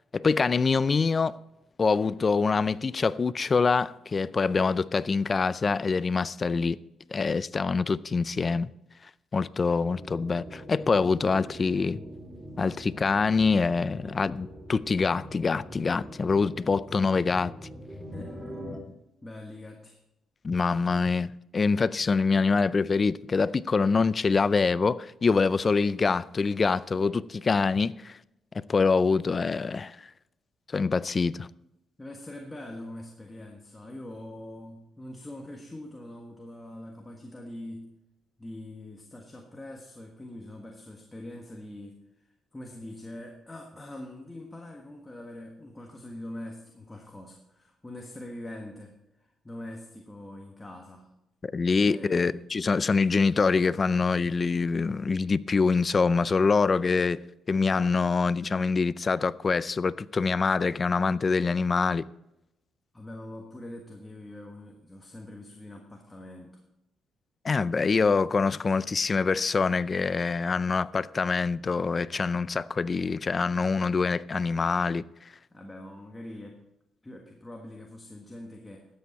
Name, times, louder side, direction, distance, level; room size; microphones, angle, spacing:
voice 1, 0.1-1.4 1.8-6.8 7.1-8.7 9.3-12.0 12.6-17.5 20.4-28.2 28.5-30.0 30.7-31.5 51.4-57.2 57.5-62.1 67.4-75.0, left 4 dB, 35° left, 0.4 m, -25 dB
sound 1, 9.7-18.8, equal, 15° right, 2.0 m, -43 dB
voice 2, 19.2-20.0 32.0-37.8 38.4-48.9 49.2-51.1 51.8-52.4 62.9-66.6 75.5-76.6 77.0-78.9, left 1 dB, 15° left, 1.5 m, -43 dB
12.5 x 8.4 x 4.2 m
cardioid pair, 90°, 0 cm